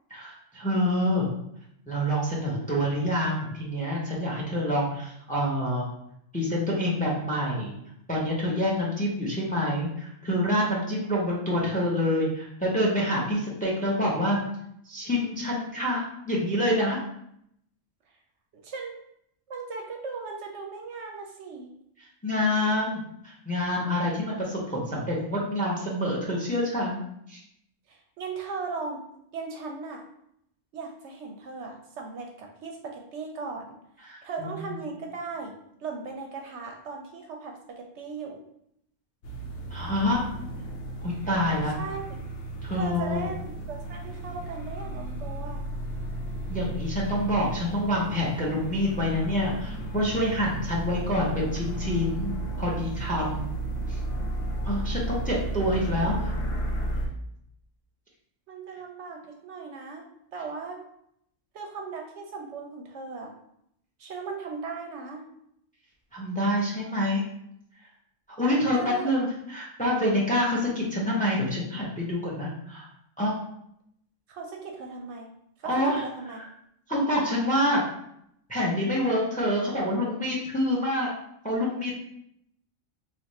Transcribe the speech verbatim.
เธอเราลองเสนอตัวหรือยังทีเนี้ยฉันอยากให้เธอลองเอ่อพรีเซนต์ตัวเองแบบใหม่ตอนเนี้ยเธอแยกน้ำจิ้มอยู่ใช่ไหมเธอราดน้ำจิ้มลงบนตัวเธอเลยแล้วเดินไปหาพี่สเต็กแล้วบอกว่าชิมฉันค่ะอย่างนี้เลยนะฉันมันใจก็ดูมันจะดูไม่งามนะสิงามงามอะไรที่มันประสบผลสำเร็จงดงามเสมอเธอเชื่อฉันงั้นเธอลองงั้นฉันน่ะอยากจะเห็นเธออะสำเร็จกับพี่สปาเกตตี้ก่อนเธออืต้องทำไงก็มได้หล่นไปในกระทะตอนที่เขาผัดสปาเกตตี้อยู่ฮะโอ้ยตายละใช่เธอ เธอจะได้รสชาติที่เข้ากันได้อย่างลงตัวอย่างนี้ฉันต้องบอกฉันต้องวางแผนกับลูกมีดไว้นะเนี่ยว่าช่วยหั่นฉันไว้ก่อนเป็นชิ้นๆพอดีคำอ๋อฉันต้องเจ็บตัวอีกแล้วมันจะลำบากนิดหน่อยนะแต่ว่าเพื่อความรักที่สมบูรณ์ของเธออะฉันว่ามันทำได้นะทำได้ใช่ไหมอุ้ยเธอใช่ แป๊บนึงป้าเวเนก้าเขาสะกิดฉันทำไมเดี๋ยวฉันหันไปดูก่อนนะอ๋อเขาสะกิดเธอทำไม เขาอ๋อสะกิดเธอทำไมเขาบอกฉันว่าแผนนี้ไม่เวิร์กเธอเขาบอกว่าลูกมีดทื่อมากเอาลูกมีด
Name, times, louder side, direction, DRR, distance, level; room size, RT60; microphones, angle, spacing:
voice 1, 0.1-1.3 1.9-5.8 6.3-7.8 8.1-14.4 14.9-17.0 22.2-27.0 27.3-27.4 34.1-34.6 39.7-40.2 41.0-41.7 42.6-43.3 46.5-52.3 52.6-53.5 53.9-54.0 54.6-56.3 66.1-67.2 68.4-72.9 73.2-73.3 75.6-76.0 76.4-76.5 76.9-77.8 78.5-81.1 81.4-81.9, left 1 dB, 10° left, -4 dB, 0.7 m, -27 dB
voice 2, 18.5-19.0 19.5-21.7 27.9-29.0 29.3-30.1 30.7-33.8 34.2-35.5 35.8-38.4 41.7-42.2 42.7-45.6 58.5-60.8 61.5-63.3 64.0-65.3 68.5-69.1 74.3-75.3 75.6-76.4, right 4 dB, 70° right, 2 dB, 0.8 m, -37 dB
sound 1, 39.2-57.1, right 1 dB, 65° left, 0.9 m, -33 dB
3.4 x 2.4 x 4.0 m, 0.74 s
omnidirectional pair, 1.3 m